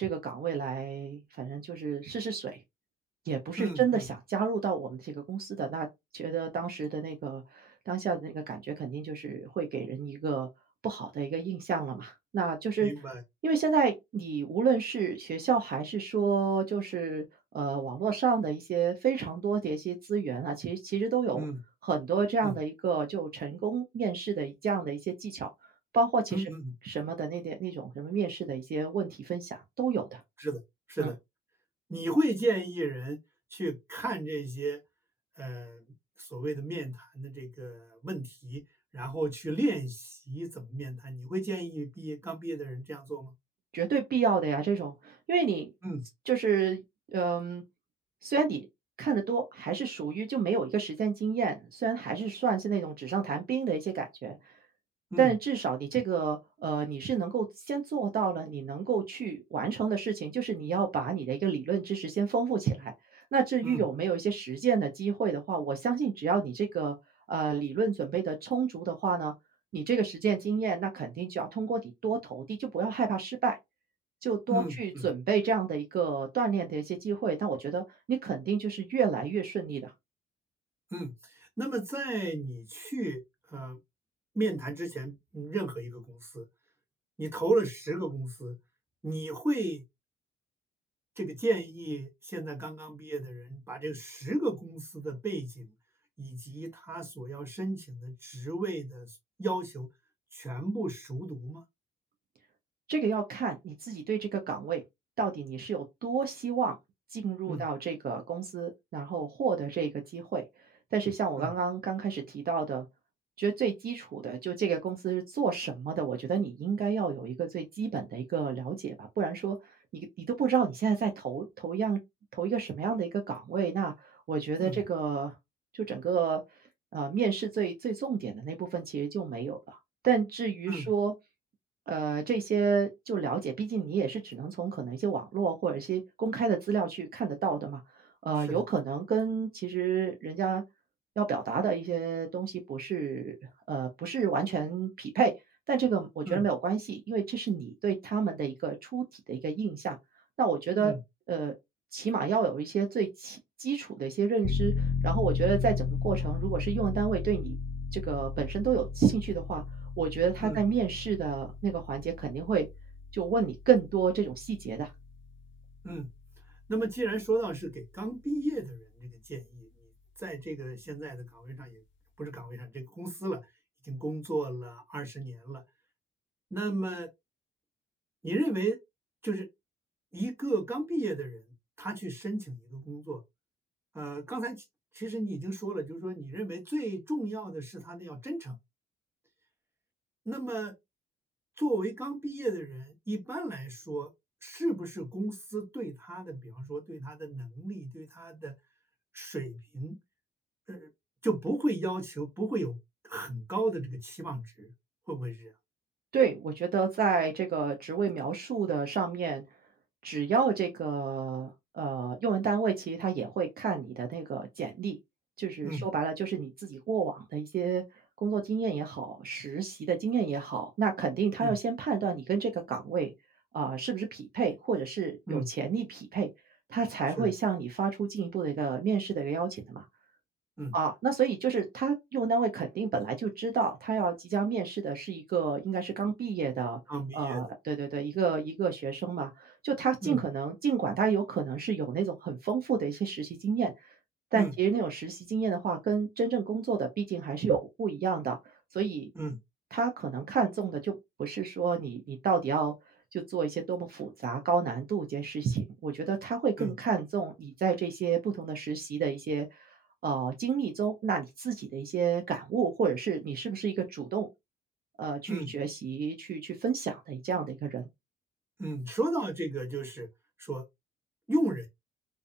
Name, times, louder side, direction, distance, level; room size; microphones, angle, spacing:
voice 1, 0.0-2.5 3.3-5.9 6.1-10.5 10.8-12.9 13.4-17.2 17.5-21.4 21.8-25.5 25.9-26.4 26.8-30.2 31.0-31.1 43.7-45.7 46.3-46.8 47.1-47.6 48.2-48.6 49.0-54.5 55.2-66.9 67.3-69.3 69.7-73.6 74.2-77.8 78.1-79.9 102.9-104.8 105.2-106.7 107.1-110.4 110.9-112.8 113.4-122.0 122.3-125.4 125.7-126.4 126.9-129.8 130.0-131.1 131.9-140.6 141.2-143.4 143.7-145.3 145.7-150.0 150.4-150.9 151.3-151.5 151.9-157.6 157.9-162.7 163.1-164.9 206.1-209.4 210.0-215.0 215.4-223.1 223.5-226.3 226.7-229.9 230.7-236.8 237.1-243.9 244.3-248.4 248.7-249.1 249.7-252.7 253.1-259.8 260.0-264.3 265.0-267.9, right 6 dB, 50° right, 0.5 m, -30 dB
voice 2, 3.6-4.1 12.8-13.2 21.3-21.6 22.4-22.5 26.3-26.7 30.4-30.6 30.9-31.1 31.9-33.2 33.5-34.8 35.4-35.8 36.2-38.6 38.9-43.3 45.8-46.0 55.1-55.3 63.6-63.8 74.5-75.0 80.9-83.2 83.5-83.8 84.3-86.4 87.2-88.5 89.0-89.8 91.2-95.6 96.2-99.9 100.3-101.6 107.5-107.6 111.4-111.5 124.6-124.8 130.7-130.9 138.3-138.6 146.2-146.4 150.8-151.0 160.4-160.6 165.8-166.1 166.7-169.7 170.2-171.8 172.2-173.4 173.8-175.6 176.5-177.1 178.2-178.8 179.2-179.5 180.1-181.4 181.8-183.2 183.9-184.6 184.9-188.5 190.3-190.7 191.6-194.1 194.4-198.5 199.1-199.9 200.7-200.9 201.2-202.8 203.0-204.7 205.1-205.5 215.6-215.8 221.4-221.5 225.3-225.5 227.2-227.3 230.6-230.7 236.9-237.4 240.0-240.2 244.3-244.5 249.1-249.4 256.6-256.7 265.3-265.5 268.6-270.1 270.4-270.6 271.3-271.7, right 2 dB, 10° right, 1.0 m, -34 dB
sound 1, 154.4-166.9 167.3-167.4, left 6 dB, 70° left, 0.5 m, -34 dB
2.5 x 2.3 x 2.5 m
cardioid pair, 90°, 20 cm